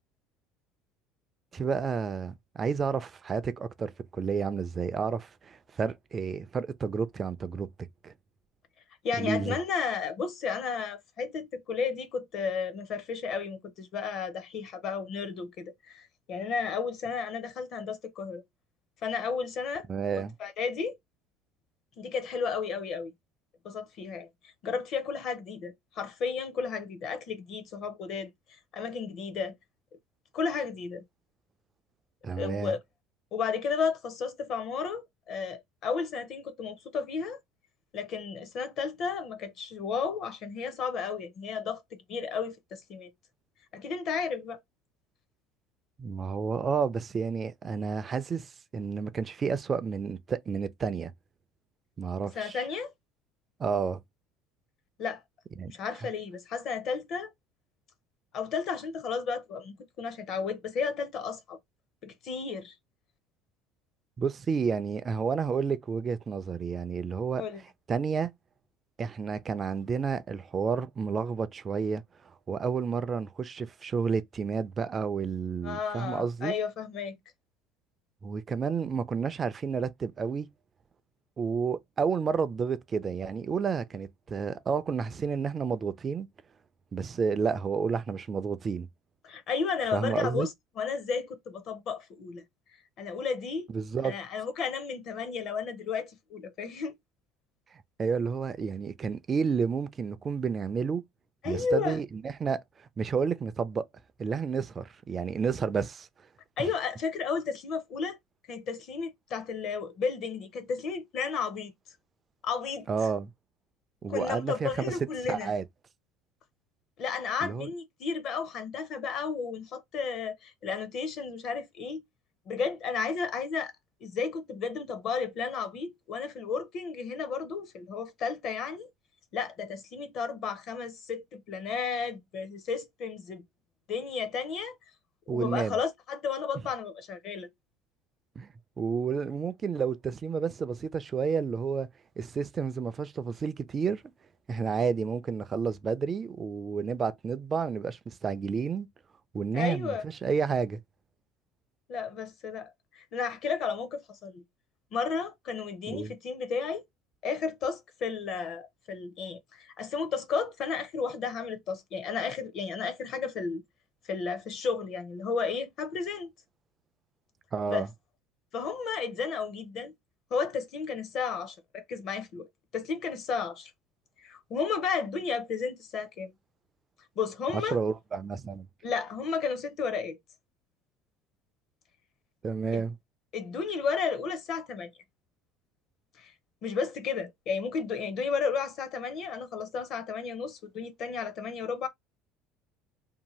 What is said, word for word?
انت بقى عايز اعرف حياتك اكتر في الكلية عاملة ازاي، اعرف فرق إيه، فرق تجربتي عن تجربتك. يعني قولي لي. اتمنى. بص انا في حته الكليه دي كنت مفرفشه قوي، ما كنتش بقى دحيحه بقى ونرد وكده. يعني انا اول سنه انا دخلت هندسه القاهره، فانا اول سنه كنت آه، في اعدادي. دي كانت حلوه قوي قوي قوي، اتبسطت فيها يعني. جربت فيها كل حاجه جديده، حرفيا كل حاجه جديده، اكل جديد، صحاب جداد، اماكن جديده، كل حاجه جديده. و- تمام. وبعد كده بقى اتخصصت في عماره. آه، اول سنتين كنت مبسوطه فيها، لكن السنة التالتة ما كانتش واو عشان هي صعبة قوي، يعني هي ضغط كبير قوي في التسليمات. اكيد انت عارف بقى. ما هو اه بس يعني انا حاسس ان ما كانش فيه اسوأ من الت- من التانية. ما سنة اعرفش. تانية؟ اه لا، يعني مش عارفة ليه، بس حاسة سنة تالتة او تالتة عشان انت خلاص بقى تبقى، ممكن تكون عشان اتعودت، بس هي تالتة اصعب بكتير. بصي، يعني هو انا هقول لك وجهة نظري، يعني اللي هو قولي. تانية احنا كان عندنا الحوار ملخبط شوية، واول مرة نخش في شغل التيمات بقى والفهم اه قصدي. ايوه فاهمك. وكمان ما كناش عارفين نرتب قوي، واول مرة اتضغط كده. يعني اولى كانت اه كنا حاسين ان احنا مضغوطين، بس لا، هو اولى احنا مش مضغوطين. ايوه، انا لما فاهمة برجع قصدي. بص وانا ازاي كنت بطبق في اولى. انا اولى دي، انا انا بالظبط. ممكن انام من تمانية لو انا دلوقتي في اولى، فاهم؟ ايوه، اللي هو يعني كان ايه اللي ممكن نكون بنعمله ايوه يستدعي ان احنا، مش هقولك نطبق، اللي احنا نسهر، يعني نسهر بس. ايوه، فاكر اول تسليمه في اولى كانت تسليمه بتاعت البيلدينج دي، كانت تسليمه بلان عبيط عبيط. اه، كنا وقعدنا فيها خمس مطبقينه ست كلنا. ساعات لا انا اللي قعد هو مني كتير بقى، وحنتفى بقى ونحط الانوتيشنز مش عارف ايه. بجد انا عايزه عايزه ازاي كنت بجد مطبقه لبلان عبيط وانا في الوركينج هنا برضو، في اللي هو في تالتة يعني. لا ده تسليمه اربع خمس ست بلانات بسيستمز، دنيا تانية. وببقى وننام. خلاص لحد وانا بطبع انا ببقى شغاله. وممكن لو التسليمة بس بسيطة شوية، اللي هو السيستمز ما فيهاش تفاصيل كتير، احنا عادي ممكن نخلص بدري ونبعت نطبع، منبقاش مستعجلين وننام، ما ايوه. فيهاش اي حاجة. لا بس لا، انا هحكي لك على موقف حصل لي. مره كانوا مديني في التيم بتاعي اخر تاسك في ال في ال يعني قسموا التاسكات، فانا اخر واحده هعمل التاسك، يعني انا اخر يعني انا اخر حاجه في ال في ال في الشغل، يعني اللي هو ايه هبريزنت. اه. بس فهم اتزنقوا جدا. هو التسليم كان الساعه عشرة، ركز معايا في الوقت، التسليم كان الساعه عشرة، وهم بقى ادوني ابريزنت الساعه كام؟ بص هم، عشرة وربع مثلا. لا هم كانوا ست ورقات. اد- تمام. ادوني الورقه الاولى الساعه تمانية. مش بس كده، يعني ممكن دو... يعني ادوني ورقه الاولى على الساعه تمانية، انا خلصتها الساعه تمانية ونص، وادوني التانية على تمانية وربع.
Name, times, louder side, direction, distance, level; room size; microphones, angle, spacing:
voice 1, 1.5-7.7 8.0-8.1 9.2-9.6 19.9-20.3 32.2-32.7 46.0-51.1 52.0-52.6 53.6-54.0 55.6-55.7 64.2-67.4 67.9-68.3 69.0-72.0 72.5-76.5 78.2-80.5 81.4-86.3 86.9-88.9 89.9-90.5 93.7-94.1 98.0-101.0 101.4-102.6 103.0-103.9 104.2-106.1 106.6-106.7 112.9-113.3 114.0-115.0 115.3-115.6 117.4-117.7 135.3-135.8 138.4-138.5 138.8-141.9 142.2-144.0 144.5-148.9 149.3-150.8 155.9-156.1 167.5-167.9 177.7-178.7 182.4-183.0, right 6 dB, 25° right, 0.3 m, -30 dB
voice 2, 9.0-18.4 19.0-19.9 20.2-21.0 22.0-23.1 23.6-24.3 24.6-29.5 30.3-31.0 32.3-32.8 33.3-37.4 37.9-43.1 43.7-44.6 52.3-52.9 55.0-55.2 55.7-57.3 58.3-61.6 62.0-62.7 67.4-67.6 75.6-77.2 89.2-90.5 90.8-92.4 93.0-93.7 94.0-96.9 101.4-102.0 106.6-108.2 108.5-111.7 112.4-112.9 114.1-115.5 117.0-122.0 122.5-123.7 124.0-128.9 129.3-133.4 133.9-134.8 135.3-137.5 149.5-150.0 151.9-154.4 154.9-156.8 157.2-163.6 164.1-166.3 167.7-167.9 168.5-169.9 170.3-172.5 172.7-173.7 174.2-176.3 177.2-177.8 178.8-180.2 182.7-182.8 183.3-184.9 186.2-186.3 186.6-191.9, left 5 dB, 45° left, 0.6 m, -33 dB
2.7 x 2.2 x 3.0 m
cardioid pair, 155°, 0 cm